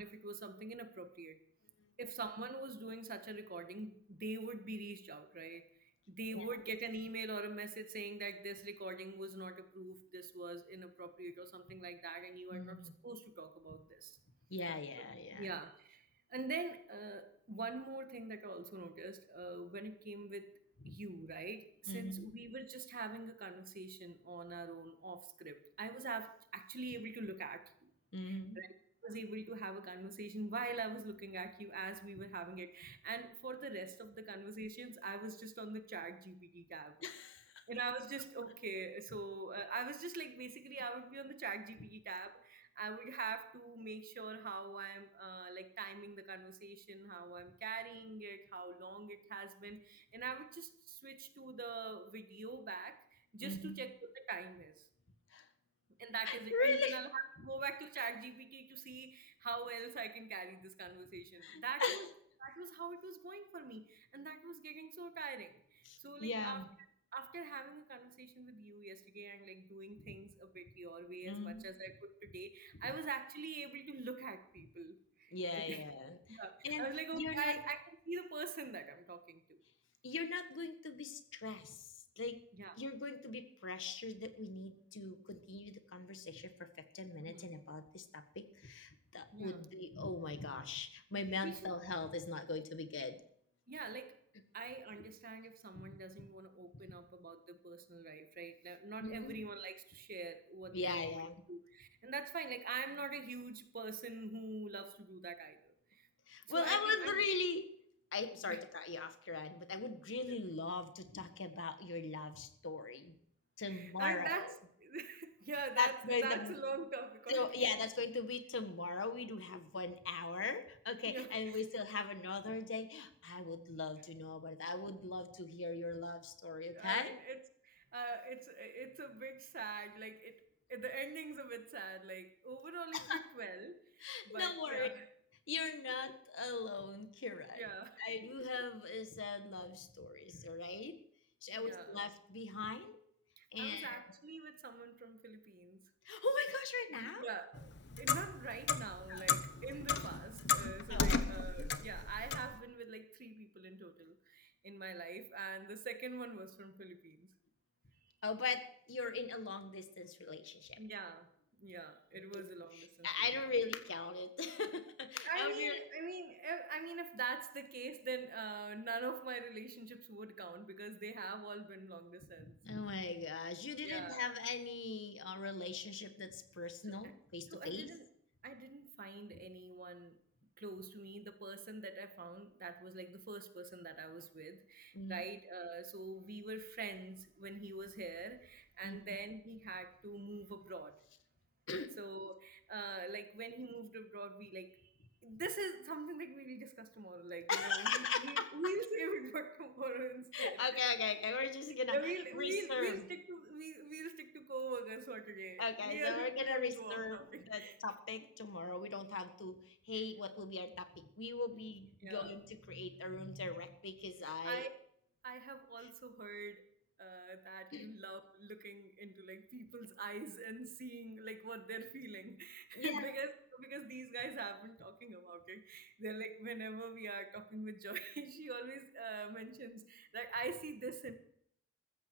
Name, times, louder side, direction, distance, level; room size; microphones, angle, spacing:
voice 1, 0.0-1.4 2.0-5.6 6.1-14.2 15.4-20.5 20.8-27.9 28.2-28.7 29.0-37.0 37.7-53.0 53.3-54.9 56.0-62.1 62.4-66.7 67.1-75.8 76.3-77.8 78.0-79.6 82.6-82.7 87.2-87.5 89.3-89.6 91.4-91.6 93.0-93.1 93.7-94.2 94.5-106.1 106.5-107.2 108.4-108.6 110.3-110.4 113.7-114.5 114.8-117.7 119.5-119.6 121.0-121.6 126.7-127.4 127.6-130.4 130.7-135.1 137.5-138.0 141.5-142.0 143.4-145.8 147.0-157.3 160.8-163.3 165.2-172.5 173.8-174.3 176.8-177.0 177.5-178.1 178.4-180.2 180.6-191.0 192.0-194.8 195.2-200.8 201.9-207.7 209.9-210.0 212.0-212.4 212.7-213.7 214.2-214.7 215.2-216.6 217.0-231.1, right 4 dB, 50° right, 1.5 m, -45 dB
voice 2, 12.5-12.9 14.5-15.5 20.8-20.9 21.9-22.3 28.1-28.6 37.0-37.4 53.4-53.8 55.3-55.4 56.2-57.0 61.4-62.0 65.8-66.6 70.0-70.1 71.2-71.7 72.8-72.9 75.3-76.9 77.1-77.6 80.0-81.9 82.2-82.4 82.7-93.2 95.7-95.9 99.0-99.4 100.7-101.3 106.3-107.7 108.1-113.1 113.6-114.5 115.8-116.5 117.3-127.2 132.9-133.2 134.0-134.9 135.5-137.6 138.0-141.0 141.4-143.0 143.5-144.0 146.0-147.3 149.1-149.3 150.9-151.2 158.2-160.8 162.1-162.4 162.7-165.8 172.4-177.9 184.9-185.2 188.8-189.2 191.7-191.9 197.5-198.5 200.3-202.0 202.3-203.0 205.6-214.7 217.7-217.9 222.7-223.1, left 4 dB, 85° left, 1.6 m, -40 dB
Clock, 147.5-152.5, left 5 dB, 65° left, 1.2 m, -36 dB
15.0 x 14.0 x 4.6 m
head